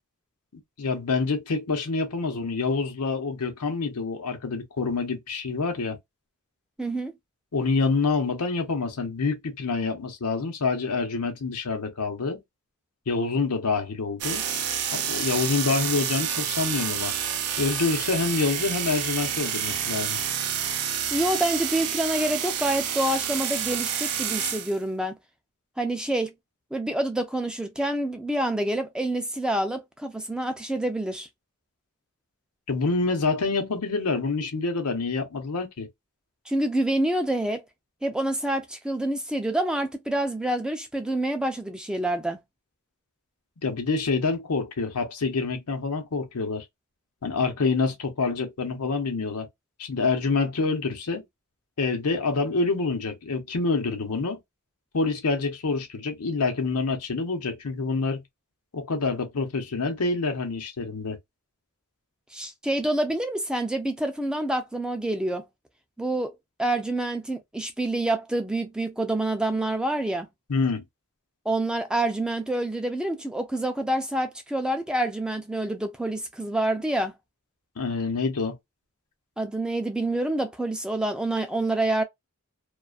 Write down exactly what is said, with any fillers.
Ya bence tek başına yapamaz onu. Yavuz'la o Gökhan mıydı? O arkada bir koruma gibi bir şey var ya. Hı hı. Onun yanına almadan yapamaz. Hani büyük bir plan yapması lazım. Sadece Ercüment'in dışarıda kaldığı. Yavuz'un da dahil olduğu. Yavuz'un dahil olacağını çok sanmıyorum ama. Öldürürse hem Yavuz'u hem Ercüment'i öldürmesi lazım. Yo, bence büyük plana gerek yok. Gayet doğaçlamada gelişecek gibi hissediyorum ben. Hani şey, böyle bir odada konuşurken bir anda gelip eline silah alıp kafasına ateş edebilir. Ya bunu zaten yapabilirler. Bunu şimdiye kadar niye yapmadılar ki? Çünkü güveniyordu hep. Hep ona sahip çıkıldığını hissediyordu ama artık biraz biraz böyle şüphe duymaya başladı bir şeylerden. Ya bir de şeyden korkuyor. Hapse girmekten falan korkuyorlar. Hani arkayı nasıl toparlayacaklarını falan bilmiyorlar. Şimdi Ercüment'i öldürse evde adam ölü bulunacak. E, kim öldürdü bunu? Polis gelecek soruşturacak. İlla ki bunların açığını bulacak. Çünkü bunlar o kadar da profesyonel değiller hani işlerinde. Şey de olabilir mi sence? Bir tarafımdan da aklıma o geliyor. Bu Ercüment'in işbirliği yaptığı büyük büyük kodoman adamlar var ya. Hmm. Onlar Ercüment'i öldürebilir mi? Çünkü o kıza o kadar sahip çıkıyorlardı ki Ercüment'in öldürdüğü polis kız vardı ya. Ee, neydi o? Adı neydi bilmiyorum da polis olan ona, onlara yardım.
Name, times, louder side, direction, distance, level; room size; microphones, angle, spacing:
voice 1, 0.5-6.0 7.5-12.4 13.1-14.4 14.9-17.2 17.6-20.2 32.7-35.9 43.6-46.6 47.2-49.5 49.8-51.2 51.8-54.4 54.9-58.2 58.7-61.2 70.5-70.8 77.8-78.6, left 4 dB, 85° left, 0.8 m, -27 dB
voice 2, 6.8-7.1 21.1-25.2 25.8-26.3 26.7-31.3 36.5-37.6 38.0-42.4 62.3-65.4 66.0-66.3 66.6-70.3 71.5-77.1 79.4-82.0, right 1 dB, 5° right, 0.3 m, -27 dB
sound 1, 14.2-24.8, right 8 dB, 85° right, 0.5 m, -29 dB
2.4 x 2.3 x 2.3 m
head